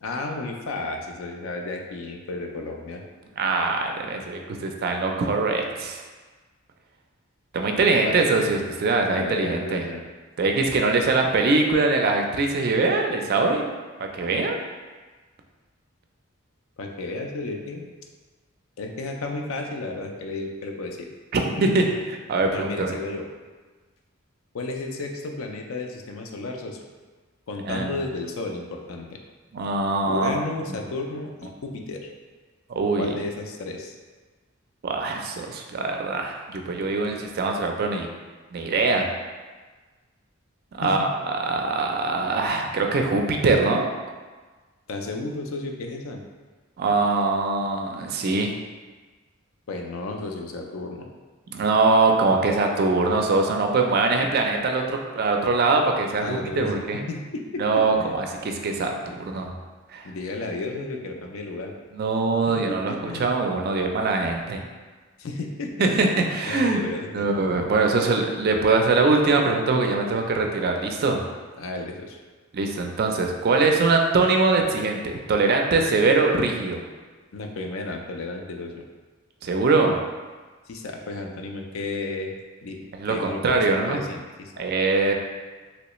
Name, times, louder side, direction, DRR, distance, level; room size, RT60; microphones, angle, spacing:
voice 1, 0.0-3.0 7.7-8.2 9.2-10.0 16.8-17.9 18.8-21.1 21.6-21.7 22.5-23.3 24.5-26.8 27.5-29.2 30.0-32.1 33.0-33.9 40.8-41.2 44.9-46.2 49.7-51.1 56.2-58.2 59.1-59.2 60.0-61.7 62.5-63.3 65.2-66.0 66.4-67.3 71.6-72.2 77.3-78.9 80.7-82.4 82.6-82.8 83.1-84.7, left 2 dB, 70° left, 3 dB, 0.4 m, -33 dB
voice 2, 3.4-6.0 7.5-9.9 10.4-13.7 14.1-14.6 21.3-21.9 22.3-23.0 27.6-27.9 29.5-30.3 32.8-33.1 34.8-38.1 38.5-39.1 40.8-43.8 46.8-48.5 51.5-57.0 57.6-59.5 59.9-60.1 61.9-64.6 65.8-66.8 67.1-71.2 72.5-76.8 79.4-80.0 83.0-84.0 84.6-85.1, right 3 dB, 45° right, 3 dB, 0.4 m, -22 dB
3.1 x 3.1 x 3.0 m, 1.3 s
head